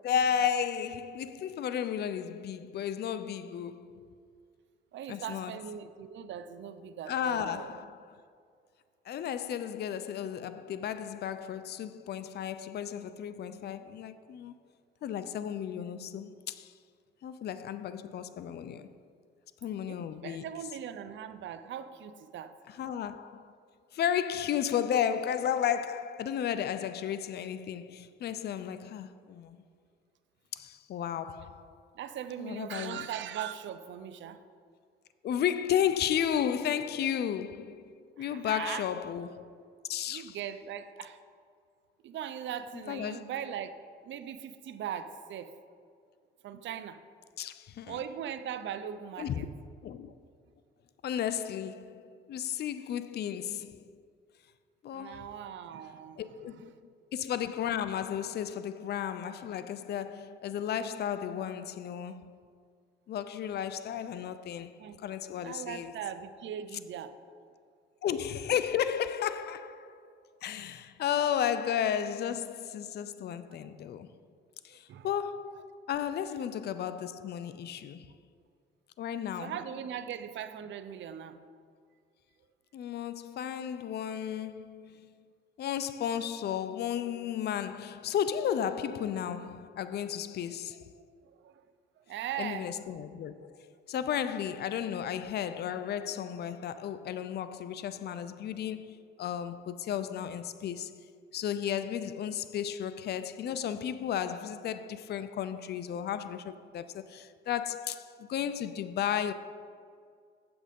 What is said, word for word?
Guy, we think five hundred million is big, but it's not big. Oh. When you It's start not. spending it, you know that it's not big at all. Ah, and when I see this girl that said, oh, uh, they buy this bag for two point five, she bought it for three point five. I'm like, mm, that's like seven million or so. I don't feel like handbag is what I want to spend my money on. I spend money on But seven wigs. million on handbag. How cute is that? Ah, very cute for them because I'm like, I don't know whether they're exaggerating or anything. When I say, I'm like, ah, mm, wow. That seven million for one Whatever. start bag shop for me, Sha. Re- thank you, thank you. Real bag Ah, shop. Oh. you get like ah, you don't use that thing. Like, you could buy like maybe fifty bags safe from China, or even enter Balogun market. Honestly, you see good things. But Now, wow. it's for the gram, as they would say, it's for the gram. I feel like it's the it's the lifestyle they want, you know, luxury lifestyle or nothing, according to what they That say. lifestyle be there. Oh my god, it's just it's just one thing though. Well, uh, let's even talk about this money issue right So how do we now. now get the five hundred million now? We must find one one sponsor, one man. So do you know that people now are going to space? Let me even Eh, explain myself. So apparently, I don't know, I heard or I read somewhere that oh Elon Musk, the richest man, is building um hotels now in space. So he has built his own space rocket. You know, some people has visited different countries or have relationship with them. So that's going to Dubai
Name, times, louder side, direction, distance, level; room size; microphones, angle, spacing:
voice 1, 0.0-4.1 5.1-5.6 7.1-8.2 9.1-14.5 15.0-16.7 17.2-18.9 19.6-20.5 22.7-23.5 23.9-29.6 30.5-31.7 32.4-33.1 35.2-40.4 42.7-43.3 47.4-48.0 49.2-49.5 49.8-50.1 51.0-53.8 54.8-55.4 56.2-56.7 57.1-62.4 63.1-66.0 68.0-69.9 70.4-74.1 74.6-78.1 79.0-79.6 82.7-85.1 85.6-90.9 92.4-93.6 93.9-101.0 101.3-109.3, left 9 dB, 55° left, 0.5 m, -33 dB
voice 2, 4.9-7.8 19.9-22.6 32.0-34.4 38.2-38.9 40.1-41.2 42.0-43.8 44.0-45.5 46.4-47.0 47.9-49.5 54.9-56.2 64.8-65.0 65.4-67.2 74.9-75.1 79.4-81.4 91.4-91.6 92.1-92.7, right 9 dB, 70° right, 0.6 m, -40 dB
8.7 x 7.4 x 5.2 m
cardioid pair, 90°, 20 cm